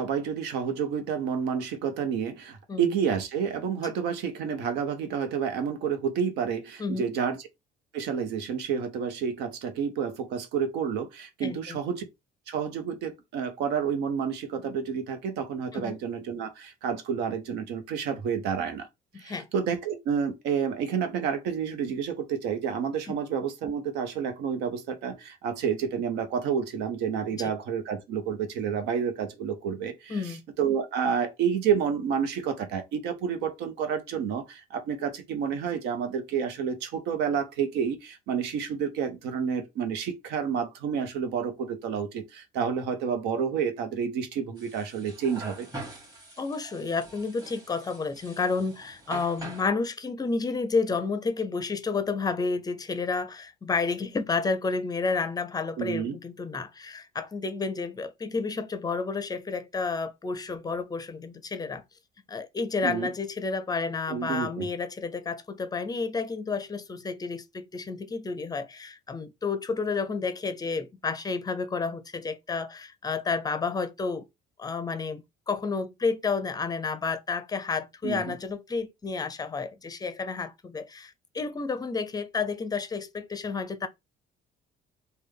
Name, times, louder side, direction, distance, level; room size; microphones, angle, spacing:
voice 1, 0.0-7.4 7.9-12.0 12.5-18.9 19.2-30.2 30.6-45.7 55.8-56.2 62.8-63.1 64.1-64.7 78.0-78.4, right 7 dB, 90° right, 0.8 m, -29 dB
voice 2, 11.4-11.8 15.7-16.0 19.1-19.5 23.1-23.2 27.3-27.5 30.1-30.4 46.4-61.8 62.3-74.3 74.6-83.9, left 4 dB, 20° left, 0.5 m, -31 dB
sound 1, 44.6-49.7, right 2 dB, 20° right, 1.6 m, -43 dB
3.4 x 2.3 x 3.3 m
cardioid pair, 110°, 17 cm